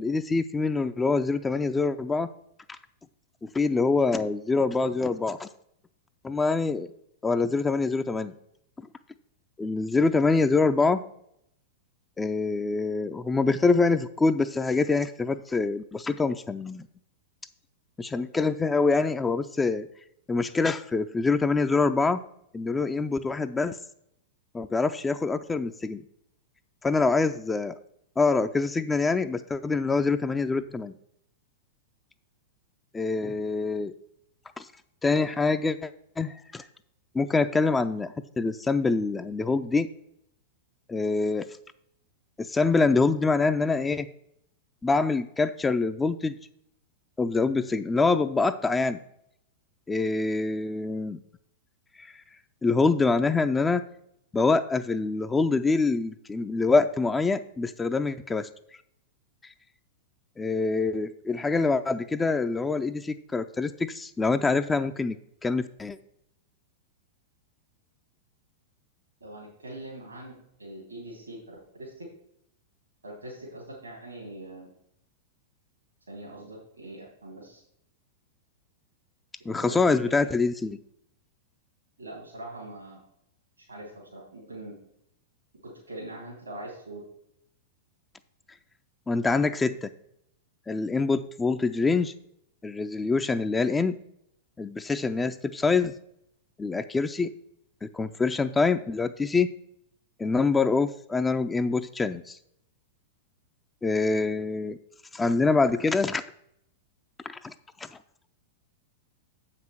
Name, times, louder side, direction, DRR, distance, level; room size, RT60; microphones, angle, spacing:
voice 1, 0.0-2.3 2.7-2.8 3.4-5.5 6.2-6.9 7.2-8.3 9.6-11.0 12.2-16.9 18.0-19.9 20.3-22.2 22.5-23.8 24.5-26.0 26.8-27.8 28.2-30.9 32.9-33.9 34.6-34.7 35.0-35.9 36.2-36.7 37.1-39.9 40.9-41.5 42.4-44.1 44.8-46.4 47.2-49.0 49.9-51.2 52.0-52.2 52.6-53.8 54.3-58.5 60.4-65.2 65.4-66.0 79.5-80.8 89.1-89.9 90.7-92.1 92.6-94.0 94.6-95.9 96.6-97.3 97.9-99.5 100.2-102.4 103.8-104.8 105.1-106.2 107.3-107.9, left 3 dB, 15° left, 9 dB, 0.4 m, -25 dB
voice 2, 69.2-72.1 73.0-74.7 76.1-77.6 79.6-80.1 82.0-83.0 83.7-84.7 85.9-87.0, right 1 dB, 90° right, -3 dB, 2.7 m, -42 dB
7.4 x 5.8 x 6.0 m, 0.74 s
figure-of-eight pair, 100°, 0 cm